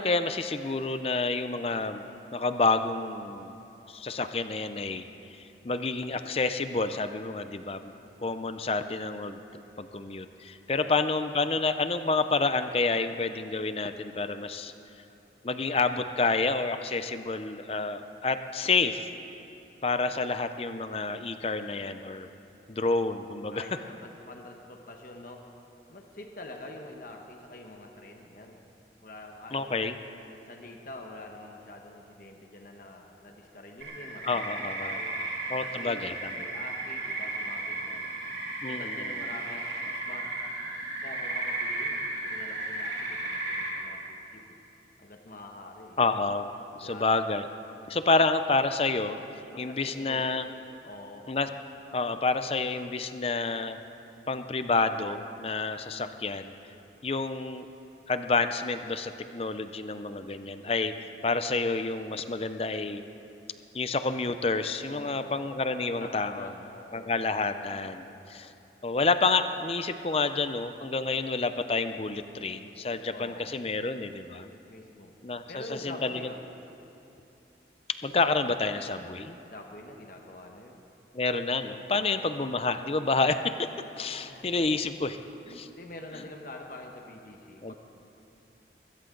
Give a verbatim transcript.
Kaya masisiguro na yung mga makabagong sasakyan na yan ay magiging accessible, sabi mo nga, 'di ba? Common sa atin ang mag mag-commute. Pero paano paano na anong mga paraan kaya yung puwedeng gawin natin para mas maging abot kaya or accessible, ah, at safe para sa lahat yung mga e-car na yan or drone kumbaga? Pantransportasyon 'no, mas safe talaga yung L R T saka yung mga tren, yan. Wala kahit Okey. sa data wala namang masyadong aksidente diyan na na na-discourage yun din Oo, marami oo. Oo, sabagay tama. L R T, 'di ba, sumabit na. Tulad Mm. din ng marami mas ma kung ako mapipili, gusto na lang din na-activate ang tren sa mga fifty hangga't maaari. Oo, sabagay. So para para sa'yo imbis na Oo. nas oo, para sa'yo imbis na pang-pribado na sasakyan, yung advancement ba sa technology ng mga ganyan ay para sa'yo yung mas maganda ay yung sa commuters, yung mga pangkaraniwang tao, pangkalahatan. Oh, wala pa nga iniisip ko nga diyan 'no, hanggang ngayon wala pa tayong bullet train. Sa Japan kasi meron, eh, 'di ba? Mismo. Na sa Meron sa yung subway. sintaligan magkakaroon ba tayo ng subway? Subway na ginagawa na yun. Meron na 'no? Paano 'yun 'pag bumaha? 'Di ba baha? Iniisip ko, eh. Hindi, meron na silang plano para sa P G C. Pag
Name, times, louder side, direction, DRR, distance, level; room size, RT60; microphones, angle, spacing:
voice 1, 0.0-2.0 2.3-3.6 3.9-7.9 8.2-14.7 15.4-19.1 19.8-22.3 22.7-23.6 29.5-29.9 34.3-34.9 35.5-36.3 38.6-39.0 46.0-46.5 46.8-47.5 47.9-49.2 49.6-50.5 51.3-51.5 51.9-53.8 54.3-56.5 57.0-57.6 58.1-63.0 63.7-66.5 66.9-68.5 68.8-74.5 75.2-76.3 78.0-79.4 81.1-83.7 84.0-85.2 85.5-85.7 87.6-87.7, left 3 dB, 35° left, 10 dB, 0.6 m, -29 dB
voice 2, 23.5-25.4 25.9-28.7 29.0-29.7 30.3-35.2 35.6-38.1 38.7-40.3 41.0-44.6 45.0-46.0 46.8-47.1 49.5-50.3 50.8-51.3 64.9-65.5 65.8-67.1 67.9-68.3 73.1-73.6 74.7-75.1 75.5-76.4 79.5-80.9 81.9-82.4 84.2-84.5 85.7-87.7, left 2 dB, 50° left, 2 dB, 1.2 m, -45 dB
sound 1, 33.8-43.7, right 2 dB, 80° right, 2.9 m, -34 dB
22.0 x 16.0 x 3.9 m, 2.9 s
head